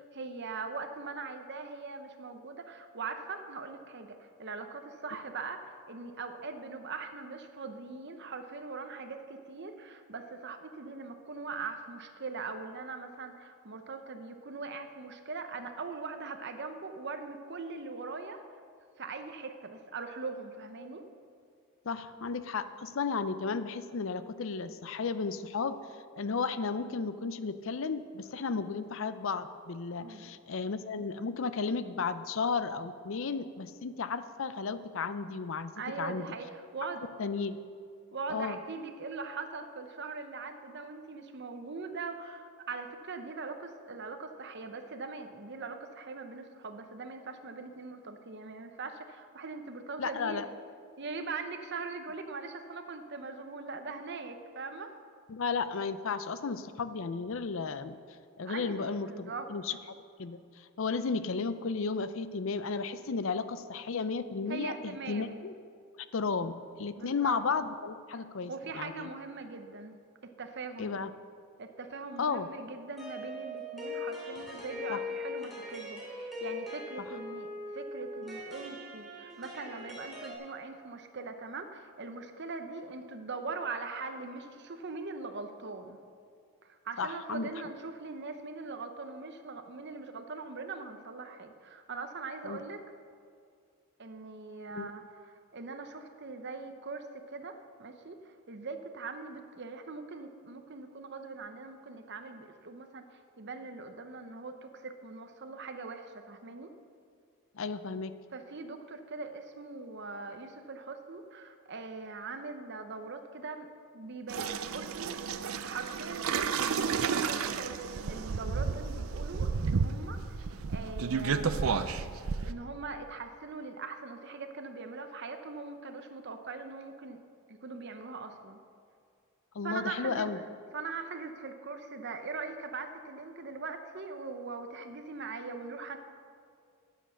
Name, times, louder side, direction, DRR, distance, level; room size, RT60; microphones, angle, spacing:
voice 1, 0.0-18.4 19.0-21.0 30.0-30.3 35.8-37.0 38.1-50.5 51.0-54.9 58.5-59.5 64.5-65.4 67.0-67.4 68.5-69.9 70.4-71.0 71.6-86.0 86.6-92.8 94.0-95.2 95.5-106.7 108.3-113.7 113.9-115.2 115.6-122.1 122.4-127.2 127.5-128.6 129.6-130.4 130.7-136.0, right 4 dB, 50° right, 6 dB, 0.8 m, -41 dB
voice 2, 21.9-25.8 26.2-35.7 36.0-36.3 37.2-37.6 38.3-38.6 50.0-50.5 55.3-57.9 58.4-59.8 60.2-65.5 66.1-69.1 70.8-71.1 72.2-72.5 74.9-75.0 87.0-87.5 92.4-92.6 94.7-94.9 107.5-108.1 129.5-130.4, left 5 dB, 60° left, 12 dB, 0.5 m, -34 dB
sound 1, 73.0-80.4, left 2 dB, ahead, 2.4 m, -40 dB
sound 2, 114.3-122.5, right 5 dB, 70° right, 0.5 m, -32 dB
10.0 x 9.2 x 6.4 m, 2.2 s
head